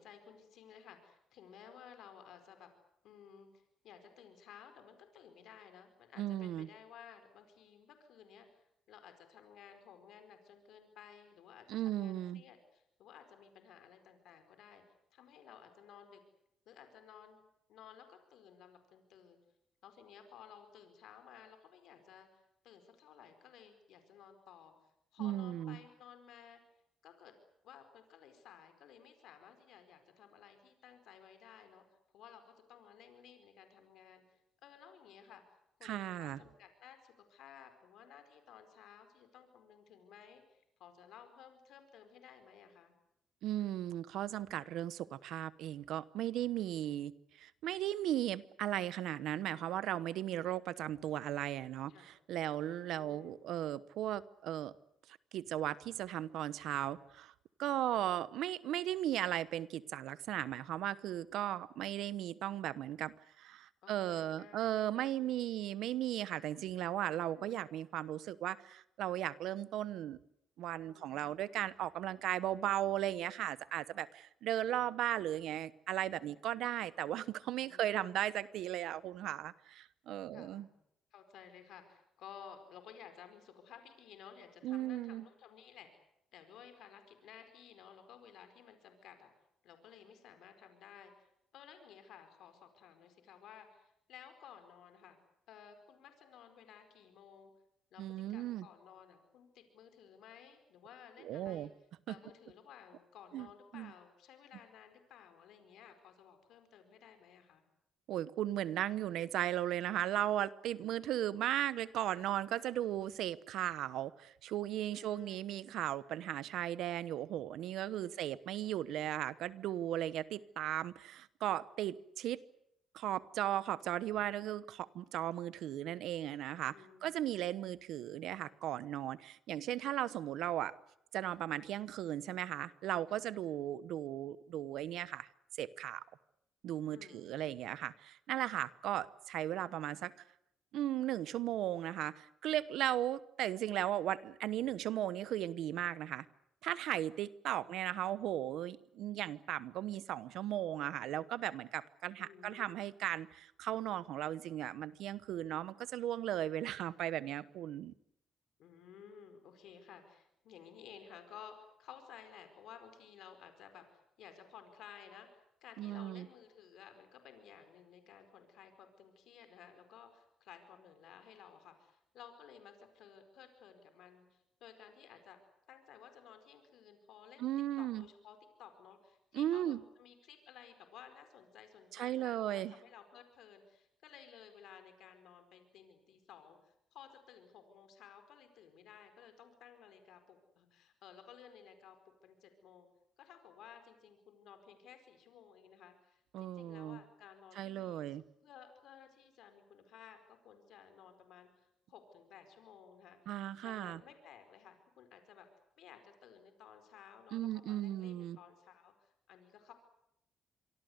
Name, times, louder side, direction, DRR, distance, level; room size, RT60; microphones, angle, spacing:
voice 1, 0.0-2.7 3.0-14.8 15.1-16.2 16.7-19.4 19.8-26.6 27.0-27.3 27.6-31.8 32.1-35.4 35.8-42.9 46.4-46.7 49.4-49.7 51.9-52.1 52.8-53.3 57.9-58.1 63.8-65.7 67.3-67.6 70.9-71.2 77.6-78.1 80.3-80.8 81.1-85.9 86.3-89.3 89.6-95.2 95.5-97.5 97.9-101.7 102.1-107.6 110.7-111.0 114.9-115.5 118.0-118.3 126.7-127.1 133.1-133.2 136.9-137.4 147.5-147.7 152.2-152.7 158.6-175.4 175.7-177.5 177.8-192.0 192.2-192.9 193.2-198.2 198.4-205.5 205.8-209.7, left 8 dB, 80° left, 7 dB, 4.7 m, -57 dB
voice 2, 6.2-6.7 11.7-12.4 25.2-25.8 35.8-36.4 43.4-47.1 47.4-54.7 55.3-57.3 57.6-70.2 70.6-80.6 84.6-85.2 98.0-98.7 101.2-101.7 102.1-102.2 103.3-103.5 103.7-103.9 108.1-122.4 122.9-126.7 127.0-130.7 131.1-135.3 135.6-136.0 136.6-140.1 140.7-146.2 146.6-157.9 165.8-166.3 177.4-178.0 179.3-179.8 181.9-182.7 196.3-197.0 197.6-198.2 203.3-204.0 207.3-208.4, right 12 dB, 85° right, 17 dB, 1.0 m, -36 dB
26.5 x 23.5 x 8.0 m, 0.79 s
cardioid pair, 90°, 0 cm